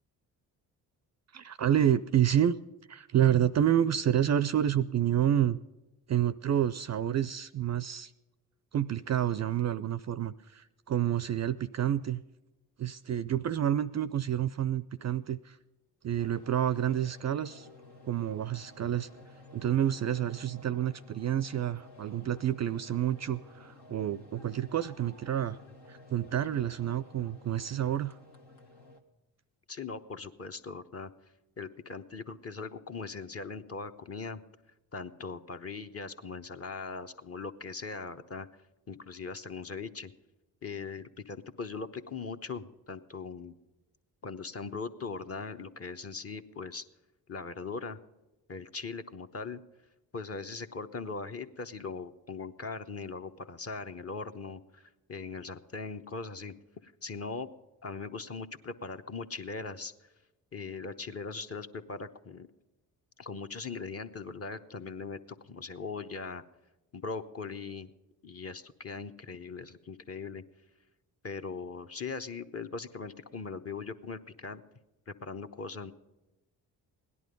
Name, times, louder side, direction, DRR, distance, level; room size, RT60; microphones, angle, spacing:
voice 1, 1.3-2.5 2.9-5.6 6.1-8.1 8.7-12.2 12.8-15.6 16.0-17.7 18.0-19.1 19.5-25.6 25.9-28.2, right 10 dB, 35° right, 15 dB, 0.5 m, -29 dB
sound 1, 16.2-29.0, left 2 dB, 70° left, 1.6 m, -53 dB
voice 2, 29.7-31.1 31.6-34.4 34.9-38.5 38.9-40.1 40.6-43.6 44.2-46.8 47.3-48.0 48.5-49.6 50.1-56.5 56.8-57.5 57.8-59.9 60.5-62.5 63.2-66.4 66.9-67.9 68.2-70.4 71.2-74.6 75.1-75.9, left 4 dB, 30° left, 7 dB, 1.0 m, -40 dB
17.0 x 11.0 x 5.2 m, 1.1 s
hypercardioid pair, 40°, 46 cm